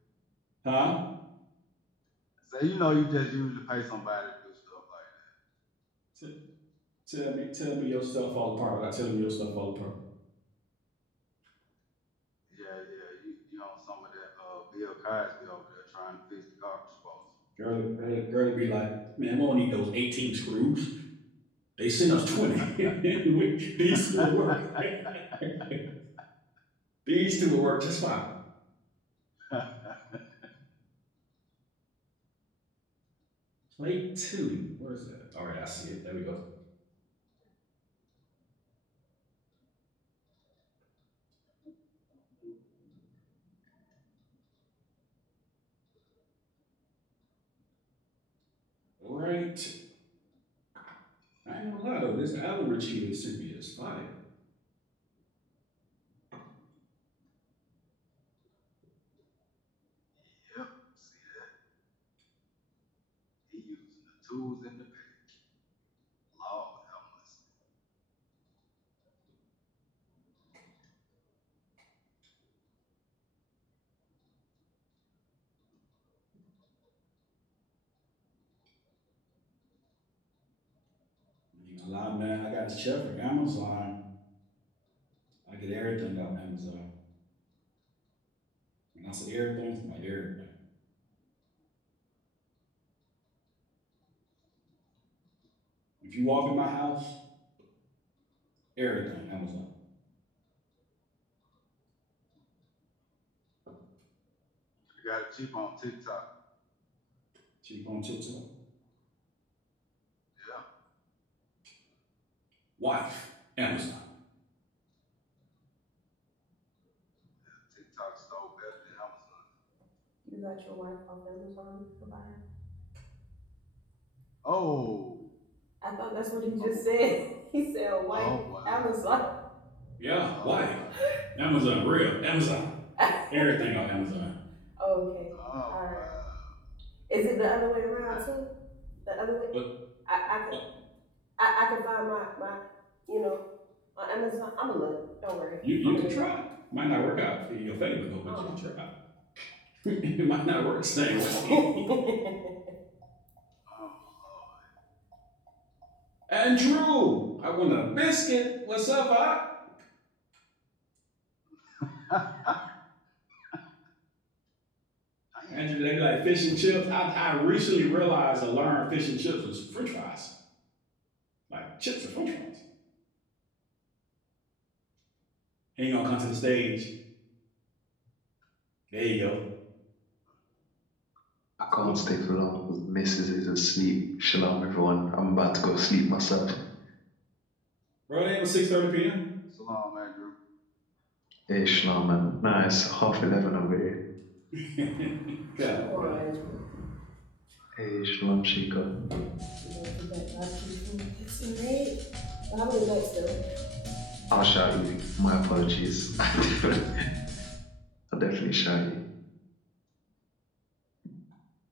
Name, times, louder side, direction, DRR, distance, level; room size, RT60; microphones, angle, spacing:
voice 1, 2.5-5.3 12.5-16.8 17.0-17.2 22.3-22.7 23.9-24.8 29.4-30.2 42.4-42.6 60.4-60.7 61.0-61.5 63.5-63.8 64.2-65.1 66.4-67.4 105.0-106.2 110.4-110.6 117.5-117.6 118.0-119.4 124.4-125.3 126.6-126.8 128.1-128.9 130.3-130.9 135.4-136.5 138.0-138.3 153.7-154.7 161.6-162.7 163.3-163.7 165.3-165.6 189.6-190.3 197.6-198.2, left 2 dB, 25° left, 5 dB, 0.4 m, -36 dB
voice 2, 7.1-9.9 17.6-18.9 19.2-20.8 21.8-24.5 24.8-24.9 27.1-28.2 33.8-36.3 49.0-49.7 51.5-54.1 81.5-83.9 85.5-86.8 89.0-90.3 96.1-97.1 98.8-99.6 107.7-108.4 112.8-113.2 113.6-114.0 130.0-130.8 131.4-132.7 133.3-134.3 139.5-139.6 145.6-146.4 146.7-148.8 149.4-149.5 149.8-151.5 156.3-159.4 165.5-170.3 171.5-172.5 175.8-176.8 178.9-179.4 181.8-181.9 188.1-189.2 194.5-195.1 195.6-196.2 205.2-205.3 206.2-206.3, equal, 50° right, -8 dB, 2.0 m, -29 dB
voice 3, 120.3-121.8 122.1-122.4 125.8-128.3 128.7-129.4 129.9-130.0 130.9-131.3 133.0-133.4 134.8-135.3 135.7-136.1 137.1-138.5 139.1-139.5 140.1-140.5 141.4-142.6 143.1-143.4 144.0-145.6 145.8-146.2 148.3-148.6 151.0-152.0 194.8-195.1 195.5-197.1 198.5-198.6 198.9-201.9 202.5-203.3, right 1 dB, 25° right, -1 dB, 1.8 m, -31 dB
voice 4, 181.7-183.9 184.2-186.6 191.5-193.9 197.8-198.9 204.3-207.0 208.1-209.0, left 1 dB, 80° left, 2 dB, 1.5 m, -26 dB
sound 1, 199.4-207.6, equal, ahead, 1.6 m, -38 dB
7.2 x 5.4 x 6.0 m, 0.82 s
head